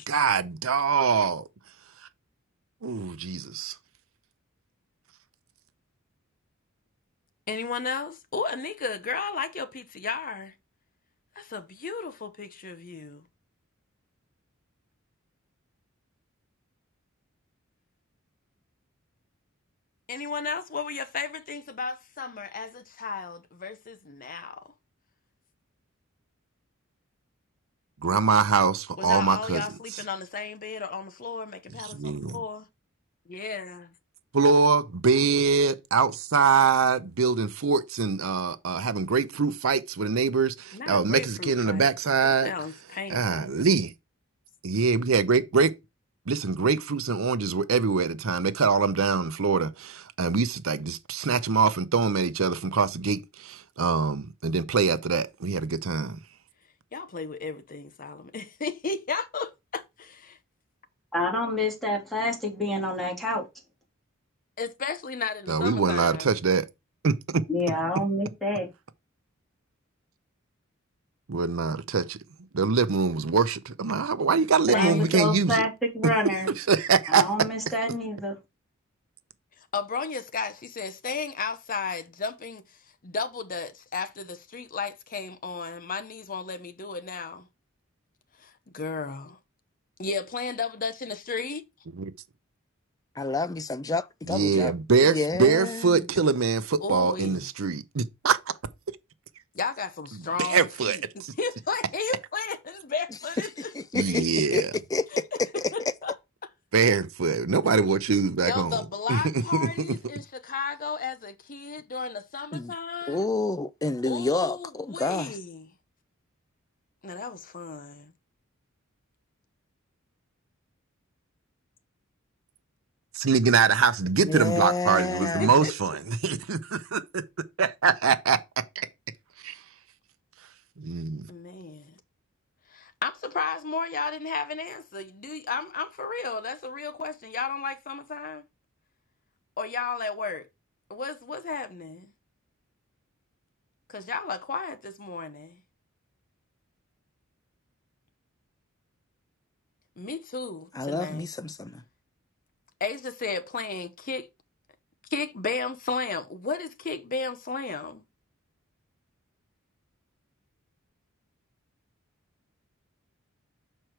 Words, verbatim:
God, dog. Ooh, Jesus. Anyone else? Oh, Anika, girl, I like your P T R. That's a beautiful picture of you. Anyone else? What were your favorite things about summer as a child versus now? Grandma's house for Was all y'all my all y'all sleeping cousins. on the same bed or on the floor, making pallets on the Yeah. floor? Yeah. Floor, bed, outside, building forts and uh, uh having grapefruit fights with the neighbors. Not Uh, Mexican grapefruit on the fights. That backside. sounds painful. Golly. Yeah, we had great, great, listen, grapefruits and oranges were everywhere at the time. They cut all them down in Florida. And we used to like just snatch them off and throw them at each other from across the gate. Um, and then play after that. We had a good time. Y'all play with everything, Solomon. Y'all- I don't miss that plastic being on that couch. Especially not in the No, we weren't allowed to summertime. touch that. Yeah, I don't miss that. Wasn't allowed to touch it. The living room was worshipped. I'm like, why you got a living Same room? We with can't those use plastic runners. I don't miss that neither. Abronia Scott, she said, staying outside, jumping double dutch after the street lights came on. My knees won't let me do it now. Girl. Yeah, playing double dutch in the street. it. I love me some jump, double Yeah, jump. bare Yeah. barefoot killer man football in the Ooh, street. y'all got some strong Barefoot. feet. You playing this barefoot in the Yeah, barefoot. Nobody wore shoes back Yo, the home. block parties in Chicago as a kid during the summertime. Ooh, in New York. Ooh, Oh God. wee. Now that was fun. Sneaking out of the house to get to them block parties was the Yeah. most fun. Mm. Man. I'm surprised more of y'all didn't have an answer. Do I'm I'm for real. That's a real question. Y'all don't like summertime? Or y'all at work? What's what's happening? Cause y'all are quiet this morning. Me too, I love me Tanae. some summer. Asia said playing kick kick bam slam. What is kick bam slam?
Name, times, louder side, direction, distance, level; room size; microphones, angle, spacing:
voice 1, 0.0-1.4 2.8-3.7 28.0-29.6 31.8-32.4 34.3-42.5 43.1-43.9 44.6-45.7 46.3-56.2 65.5-66.6 67.0-67.4 71.3-72.2 72.5-75.6 76.6-77.3 92.0-92.1 94.3-98.4 100.4-101.3 103.9-104.7 106.7-108.8 109.1-109.2 123.2-127.2 127.6-128.4 129.4-129.5 130.8-131.3, right 5 dB, 80° right, 0.7 m, -24 dB
voice 2, 7.5-10.5 11.4-13.2 20.1-24.6 29.0-32.7 33.3-33.9 40.7-41.9 42.2-43.5 56.9-60.4 64.6-66.3 74.7-75.1 79.7-82.6 83.0-87.5 88.4-89.4 90.0-91.6 96.8-97.5 99.5-103.7 104.1-104.3 105.1-105.2 105.7-106.1 108.4-113.3 114.0-115.7 117.0-118.1 125.0-125.1 125.4-125.7 131.3-132.0 132.7-138.4 139.6-140.5 140.9-142.1 143.9-145.6 150.0-151.3 152.8-154.3 155.1-158.0, left 4 dB, 45° left, 0.8 m, -33 dB
voice 3, 61.1-63.4 67.5-68.7 74.7-76.5 77.1-78.3, left 1 dB, ahead, 2.8 m, -27 dB
voice 4, 93.2-94.7 95.1-96.1 103.6-105.1 105.4-105.7 112.5-112.7 113.1-115.4 124.2-125.5 150.7-151.8, left 3 dB, 20° left, 0.4 m, -29 dB
6.5 x 4.5 x 4.5 m
head